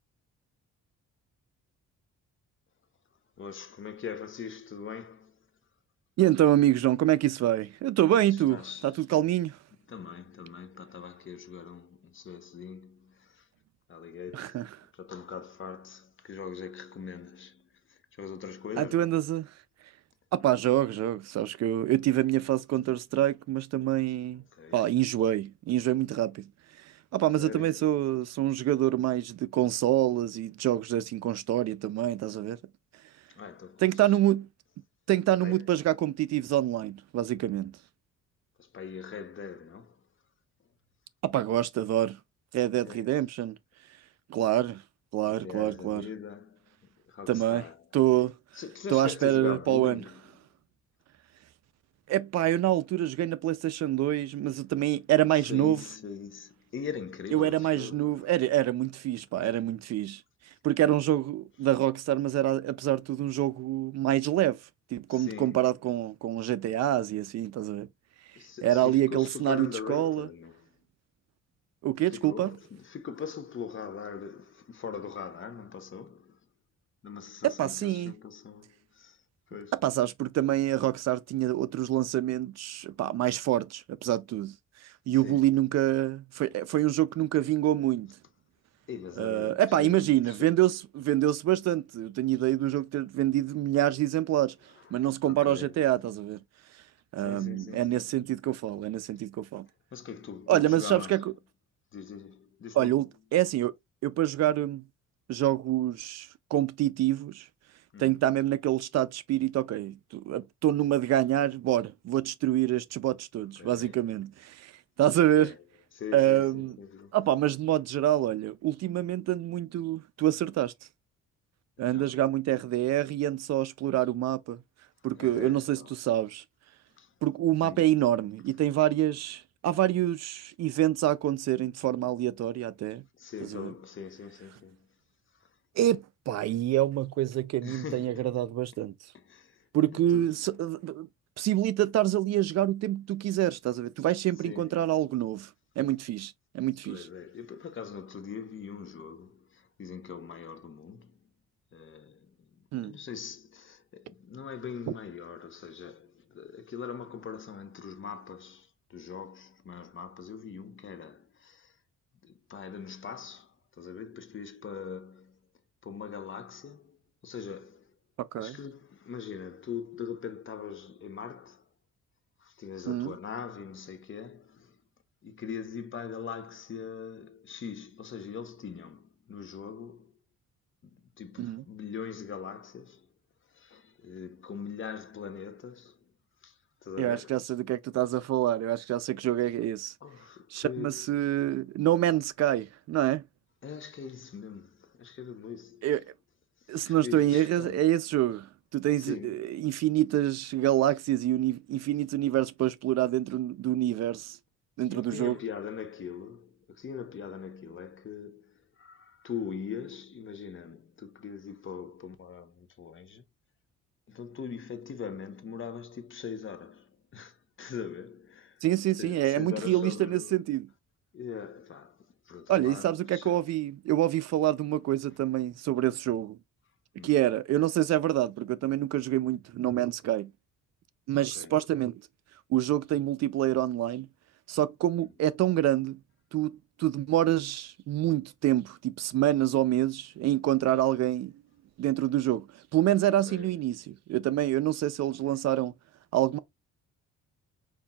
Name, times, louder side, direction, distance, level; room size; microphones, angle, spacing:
voice 1, 3.4-5.4 8.1-8.9 9.9-13.5 13.9-19.2 24.5-24.8 27.4-27.9 33.3-34.1 35.4-35.7 38.6-40.1 42.8-43.2 45.2-46.7 47.1-47.9 48.5-50.2 55.4-58.3 65.1-65.7 68.3-70.8 72.0-76.4 77.0-79.8 85.1-85.4 88.9-90.6 94.8-95.9 97.2-98.1 99.9-101.3 101.9-103.0 107.9-108.2 113.6-114.0 115.3-115.6 115.9-117.2 121.8-122.2 125.1-125.9 127.0-127.1 127.6-127.9 133.2-134.9 135.4-135.5 137.6-138.3 139.1-140.3 144.4-144.8 146.9-151.2 151.7-161.8 162.2-165.4 165.8-167.9 168.4-171.7 172.4-174.8 175.2-180.2 180.9-183.1 183.5-186.1 186.4-187.4 190.0-191.2 193.6-195.9 196.6-197.9 199.0-199.6 204.9-213.2 214.1-218.6 219.0-220.4 221.1-223.4 227.0-227.2 231.2-231.6 235.0-235.1 243.3-243.5, left 7 dB, 40° left, 0.8 m, -42 dB
voice 2, 6.2-9.6 14.3-14.7 18.8-19.5 20.3-24.4 24.7-26.5 26.8-32.6 33.8-34.5 35.1-37.8 41.2-42.2 42.5-43.6 44.3-44.8 45.1-46.1 47.3-47.6 47.9-48.3 48.9-50.0 52.1-55.8 57.3-60.2 60.6-64.6 64.9-67.9 68.6-70.3 71.8-72.5 77.4-78.1 79.8-84.5 84.8-88.1 89.2-94.5 94.9-96.4 97.1-99.7 100.5-101.2 102.8-103.1 103.3-103.7 104.0-104.8 105.3-107.5 108.0-114.7 115.0-115.5 116.1-116.7 117.1-120.7 121.8-124.6 125.0-126.4 127.2-133.0 133.5-133.7 135.8-138.9 139.7-141.1 141.4-145.5 145.8-147.0 152.7-152.9 168.2-168.6 172.9-173.1 181.4-181.6 187.0-189.9 190.5-193.2 195.8-196.0 196.7-204.4 204.8-205.3 218.6-220.7 222.5-226.4 227.0-230.3 231.1-231.9 232.5-234.1 234.5-236.0 236.3-241.3 241.8-242.5 242.7-245.7 246.1-246.4, right 14 dB, 60° right, 0.4 m, -26 dB
5.4 x 2.6 x 2.3 m
cardioid pair, 90°, 30 cm